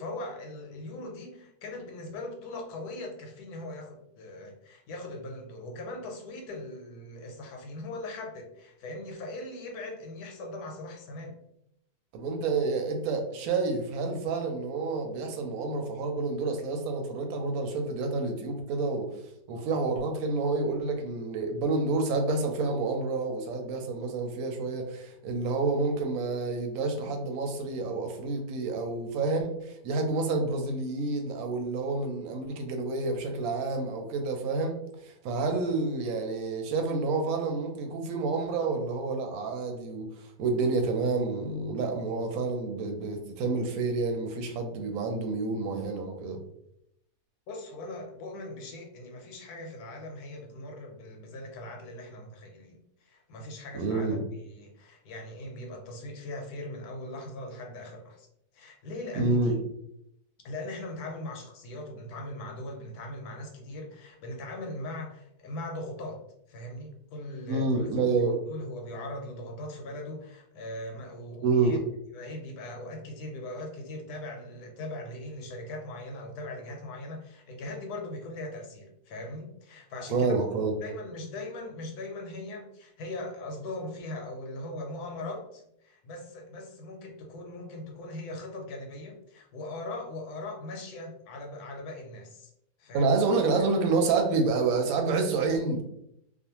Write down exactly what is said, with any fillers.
فهو ال- اليورو دي كانت بالنسبه له بطوله قويه تكفيه ان هو ياخد ياخد البالون دور. وكمان تصويت ال- الصحفيين هو اللي حدد، فاهمني؟ فايه اللي يبعد ان يحصل ده مع صلاح السنه دي؟ طب انت انت شايف هل فعلا ان هو بيحصل مؤامره في حوار بالون دور؟ اصل أنا اصلا اتفرجت على برضه على شويه فيديوهات على اليوتيوب كده و... وفيها حوارات كده ان هو يقول لك ان البالون دور ساعات بيحصل فيها مؤامره، وساعات بيحصل مثلا فيها شويه اللي هو ممكن ما يداش لحد مصري او افريقي او فاهم، يحبوا مثلا البرازيليين او اللي هو من امريكا الجنوبيه بشكل عام او كده فاهم. فهل يعني شايف ان هو فعلا ممكن يكون في مؤامره، ولا هو لا عادي و... والدنيا تمام؟ لا ما هو فعلا ب- بتتعمل فير، يعني مفيش حد بيبقى عنده ميول معينة وكده. بص، هو انا بؤمن بشيء ان مفيش حاجه في العالم هي بتمر ب- بذلك العدل اللي احنا متخيلينه. مفيش حاجه في العالم امم. بي يعني ايه بيبقى التصويت فيها فير من اول لحظه لحد اخر لحظه. ليه؟ لان دي امم. لان احنا بنتعامل مع شخصيات، وبنتعامل مع دول، بنتعامل مع ناس كتير، بنتعامل مع مع ضغوطات، فاهمني؟ كل كل امم. فرد من ايوه. دول هو بيعرض لضغوطات في بلده. آه، ما- و- وايه امم. بيبقى ايه بيبقى اوقات كتير بيبقى اوقات كتير تابع ل- تابع لايه لشركات معينه، او تابع لجهات معينه. الجهات دي برضو بيكون ليها تأثير، فاهمني؟ فعشان كده فاهمك بقول فاهم. دايما مش دايما مش دايما هي هي قصدهم فيها او اللي هو مؤامرات. بس بس ممكن تكون ممكن تكون هي خطط جانبية، واراء واراء ماشيه على ب... على باقي الناس، انا عايز فاهمني؟ اقول لك انا عايز اقول لك ان هو ساعات بيبقى ساعات بحسه عين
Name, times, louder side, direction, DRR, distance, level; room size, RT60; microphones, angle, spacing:
voice 1, 0.0-11.4 47.5-54.2 54.5-58.3 58.5-59.6 60.4-66.2 66.5-67.9 68.2-71.8 72.1-80.5 80.8-92.5 92.8-93.2, left 1 dB, 80° left, 2 dB, 1.1 m, -40 dB
voice 2, 12.1-19.1 19.5-40.1 40.4-46.4 53.7-54.2 59.2-59.6 67.5-68.4 71.4-71.8 80.1-80.7 92.9-95.8, right 3 dB, 70° right, 4 dB, 1.0 m, -28 dB
2.5 x 2.3 x 2.8 m, 0.76 s
omnidirectional pair, 1.7 m